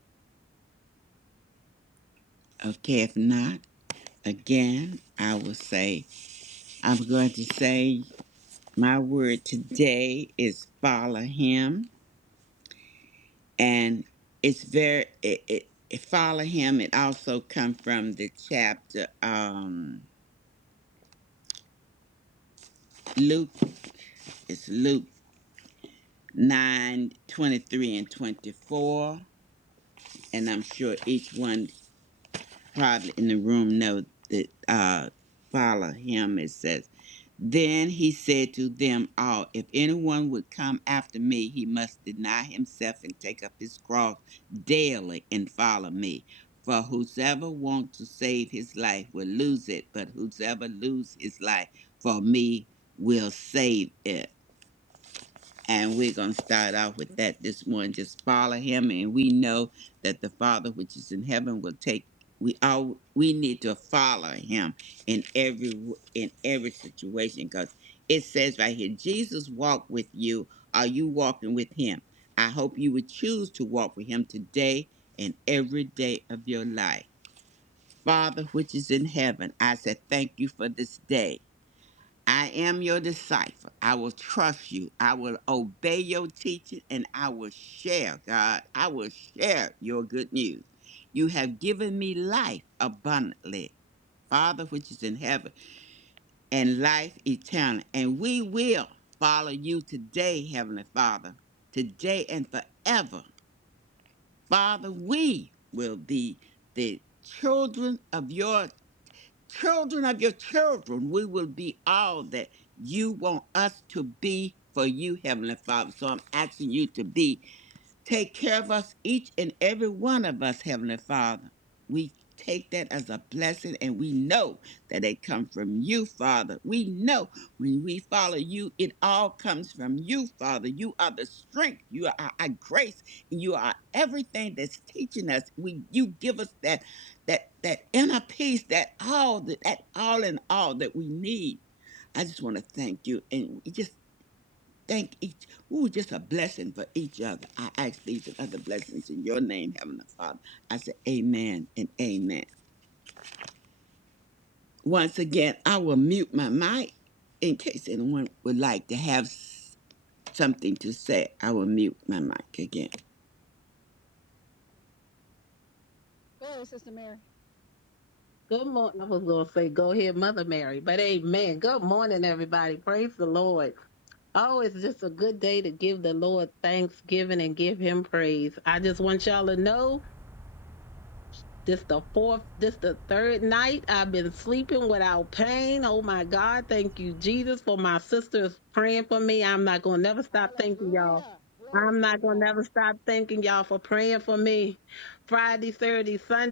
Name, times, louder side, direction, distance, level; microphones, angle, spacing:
voice 1, 2.6-3.6 3.9-8.2 8.8-11.9 13.6-14.0 14.4-15.6 15.9-20.0 23.1-25.1 26.3-29.2 30.0-31.7 32.3-34.0 34.3-35.1 35.5-43.3 43.6-44.2 44.5-51.7 52.0-52.6 53.0-54.3 55.0-62.0 62.4-70.4 70.7-72.0 72.4-74.8 75.2-77.0 78.1-81.4 82.3-83.5 83.8-90.6 90.9-93.7 94.3-96.0 96.5-98.9 99.2-101.3 101.7-103.2 104.5-105.5 105.7-106.3 106.8-107.0 107.2-108.7 109.1-112.5 112.8-117.6 118.1-121.5 121.9-122.1 122.4-134.7 134.9-141.6 141.9-143.9 144.9-145.3 145.7-152.4 153.2-153.5 154.9-156.9 157.4-159.6 160.3-163.0, right 3 dB, 40° right, 1.0 m, -28 dB
voice 2, 166.4-167.3 190.3-192.6, left 2 dB, 25° left, 3.7 m, -45 dB
voice 3, 168.5-173.7 174.3-180.0 181.7-191.2 191.7-196.5, left 3 dB, 65° left, 1.2 m, -25 dB
sound 1, 178.7-187.5, equal, 15° right, 5.1 m, -47 dB
head